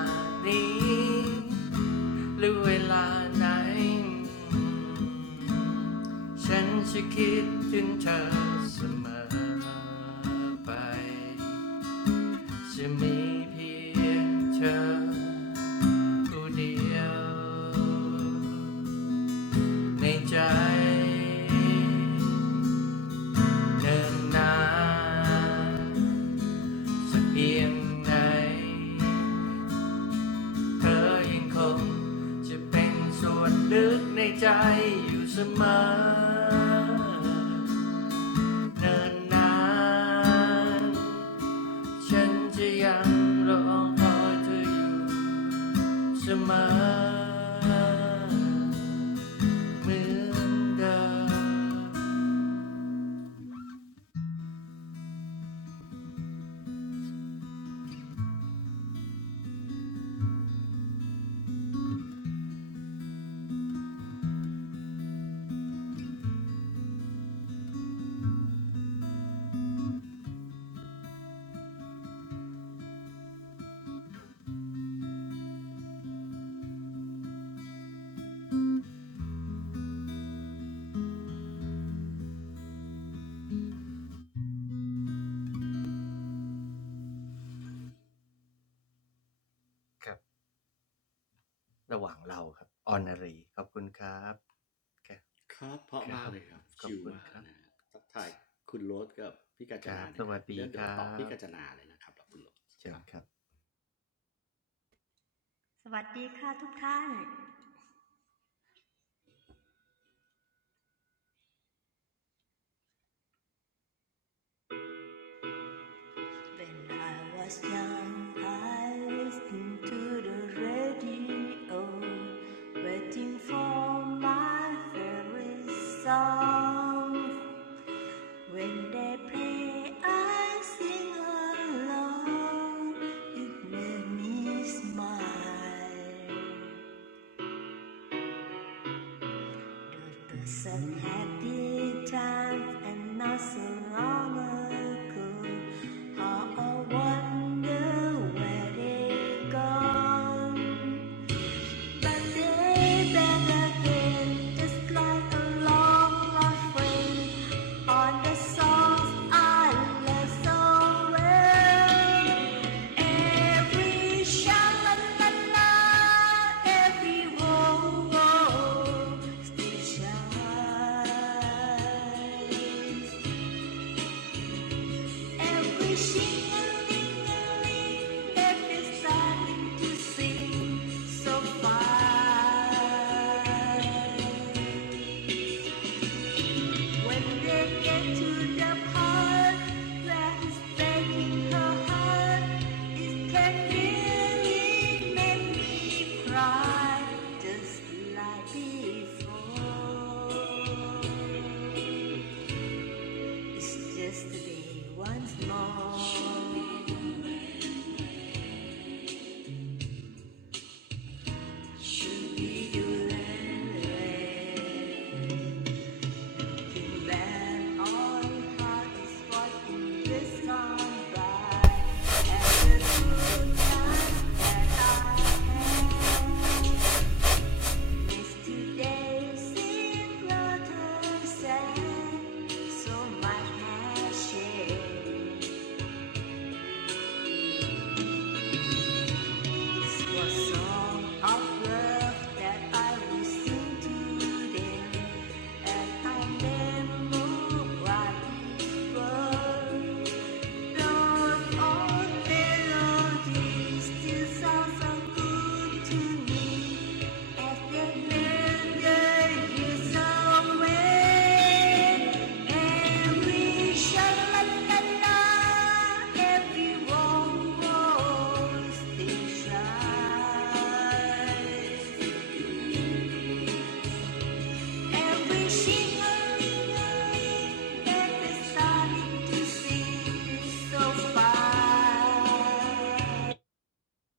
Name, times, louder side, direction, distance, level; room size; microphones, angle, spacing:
voice 1, 0.0-87.9 90.0-90.1 91.9-92.5 92.9-93.4 93.8-94.3 96.1-96.3 97.0-97.2 98.2-98.3 99.8-101.3 102.8-103.2, left 3 dB, 90° left, 0.6 m, -29 dB
voice 2, 95.5-96.6 96.9-97.2 98.1-98.4 98.7-99.3 99.7-102.4 102.9-103.0, left 5 dB, 40° left, 0.3 m, -43 dB
voice 3, 105.9-107.6 114.7-283.3, right 6 dB, 45° right, 0.3 m, -29 dB
sound 1, 221.6-228.1, equal, 5° left, 0.6 m, -24 dB
2.7 x 2.3 x 2.3 m
head